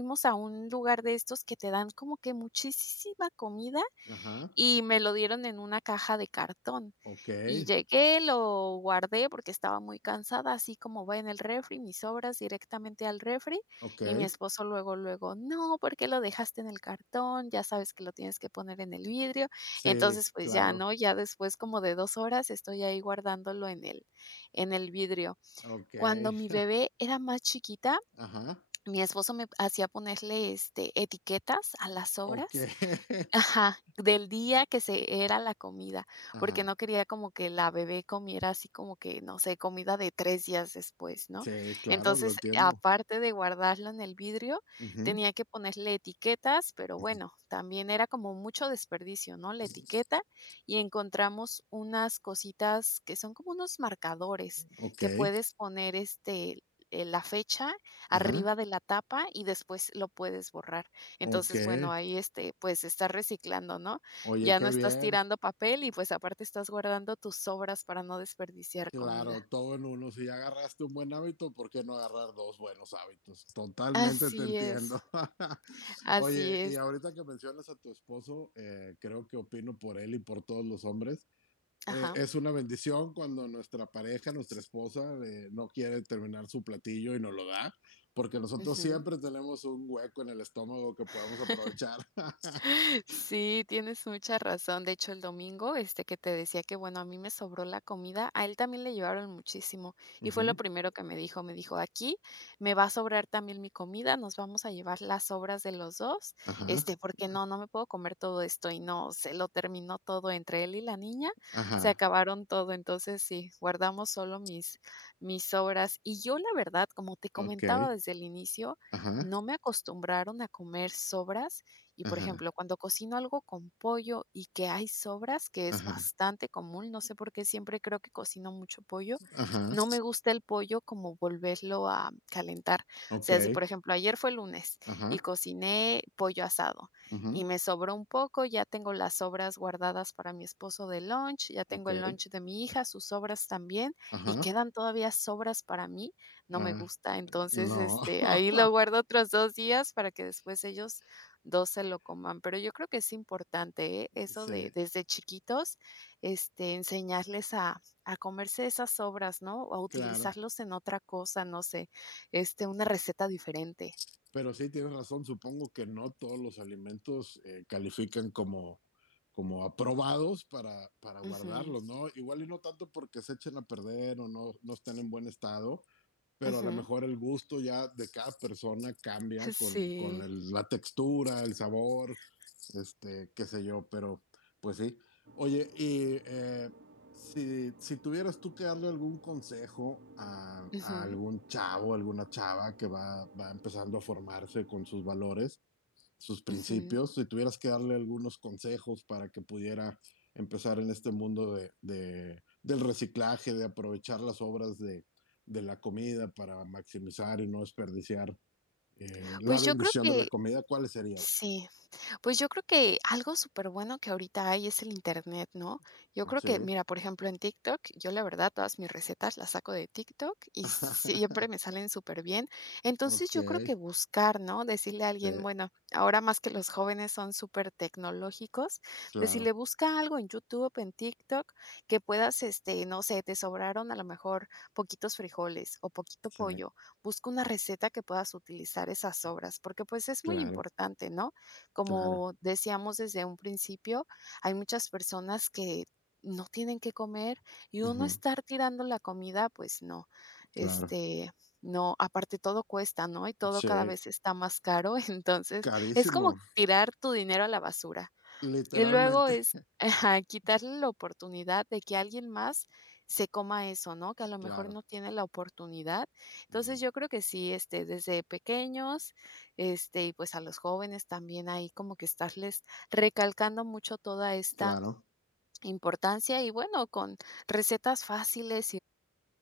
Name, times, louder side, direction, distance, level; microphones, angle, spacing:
voice 1, 0.0-25.7 26.0-28.0 28.9-32.5 32.7-32.8 33.3-56.6 56.9-69.4 73.9-74.8 75.7-76.7 81.9-82.2 88.6-89.0 91.1-91.8 92.5-118.7 119.2-121.8 122.1-129.2 129.7-157.8 158.1-163.9 171.2-171.7 176.4-176.8 179.4-180.3 190.7-191.2 196.5-197.0 209.2-210.3 211.2-236.0 236.4-240.5 240.8-245.8 246.2-251.3 251.6-254.0 254.2-258.5 258.7-259.4 259.8-274.8 275.6-278.8, left 3 dB, 15° left, 1.6 m, -33 dB
voice 2, 4.1-4.5 7.0-7.7 13.8-14.3 19.8-20.2 20.4-20.8 25.6-26.6 28.2-28.6 32.3-33.3 36.3-36.6 41.4-42.7 44.8-45.2 49.6-50.0 54.8-55.3 58.1-58.4 61.2-61.9 64.2-65.2 68.9-81.2 81.9-87.7 88.2-92.6 93.1-93.2 100.2-100.6 106.5-106.8 111.5-111.9 117.4-117.9 118.9-119.3 122.0-122.4 125.7-126.0 129.3-130.0 133.1-133.6 134.9-135.2 137.1-137.4 141.7-142.2 144.1-144.5 146.5-146.9 147.5-148.7 154.4-154.7 159.9-160.3 164.0-164.1 164.3-168.8 169.4-175.8 176.4-182.2 182.6-184.2 184.6-185.0 185.4-186.7 187.2-195.5 196.2-200.0 200.4-202.4 202.6-205.0 205.5-208.4 209.0-211.2 216.2-216.7 220.6-221.2 223.1-223.7 225.2-225.4 229.1-229.4 236.4-236.6 240.2-240.6 241.9-242.2 247.8-248.2 250.6-250.9 253.5-253.9 255.6-256.3 258.4-259.2 264.4-264.7 266.6-266.8 274.6-275.0, left 3 dB, 70° left, 1.8 m, -36 dB
sound 1, 185.3-195.5, right 2 dB, 55° right, 5.1 m, -56 dB
head